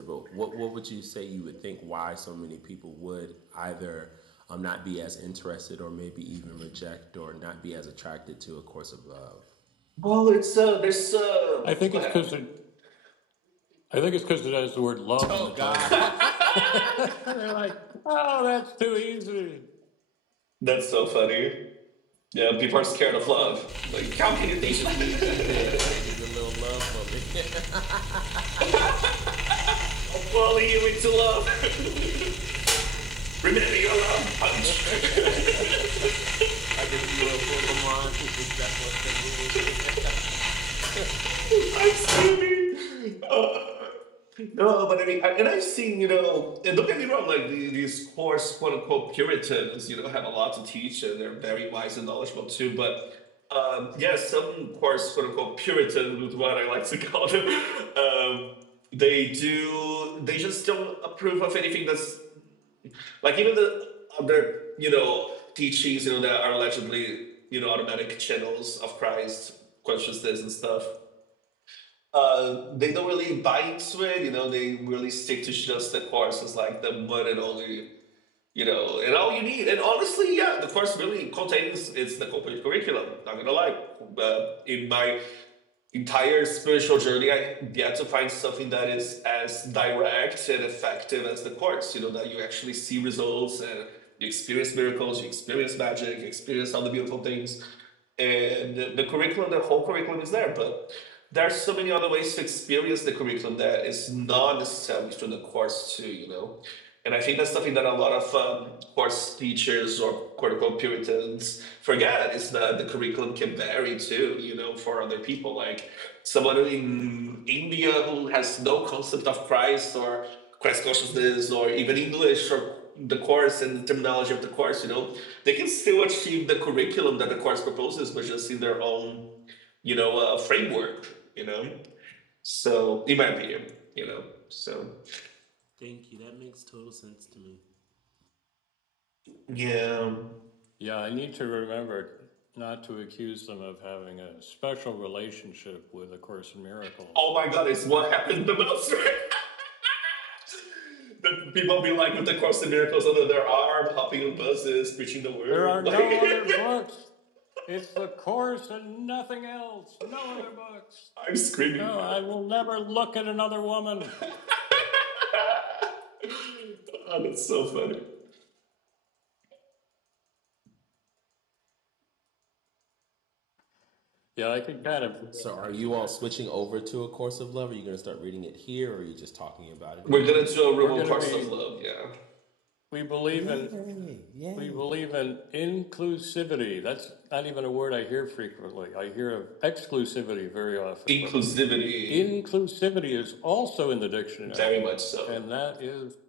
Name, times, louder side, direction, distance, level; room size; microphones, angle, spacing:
voice 1, 0.0-9.5 15.2-17.8 23.2-23.7 24.6-29.4 34.6-36.3 36.8-40.2 40.7-41.3 135.8-137.6 175.3-180.5 183.3-184.8, right 7 dB, 30° right, 0.5 m, -35 dB
voice 2, 10.0-11.7 11.9-12.1 15.8-17.0 20.6-21.5 22.3-26.2 28.7-29.4 29.7-33.1 33.4-35.8 36.4-36.5 37.2-37.3 39.5-39.6 41.2-44.0 44.4-53.2 53.5-58.4 58.9-62.2 62.9-63.8 64.1-64.5 64.8-67.2 67.5-69.5 69.8-70.9 71.7-71.8 72.1-77.8 78.6-83.8 84.1-85.4 85.9-93.8 94.2-97.9 98.2-120.4 120.6-129.2 129.5-129.6 129.8-131.7 132.0-132.1 132.4-133.7 134.0-134.2 134.5-135.2 139.5-140.2 146.8-146.9 147.1-156.6 160.0-160.4 161.2-162.2 164.0-165.9 166.2-168.0 180.0-182.1 191.1-192.3 194.5-195.4, right 7 dB, 75° right, 1.0 m, -26 dB
voice 3, 11.6-12.5 13.9-15.8 16.7-17.7 18.0-19.7 140.8-142.1 142.6-147.2 155.5-156.8 157.7-161.1 161.8-164.1 174.4-175.5 180.8-181.5 182.9-183.7 184.6-191.3 192.1-194.8 195.3-196.1, left 9 dB, 50° left, 0.5 m, -30 dB
sound 1, 23.7-42.3, equal, ahead, 0.9 m, -30 dB
13.5 x 4.9 x 2.8 m
cardioid pair, 105°, 17 cm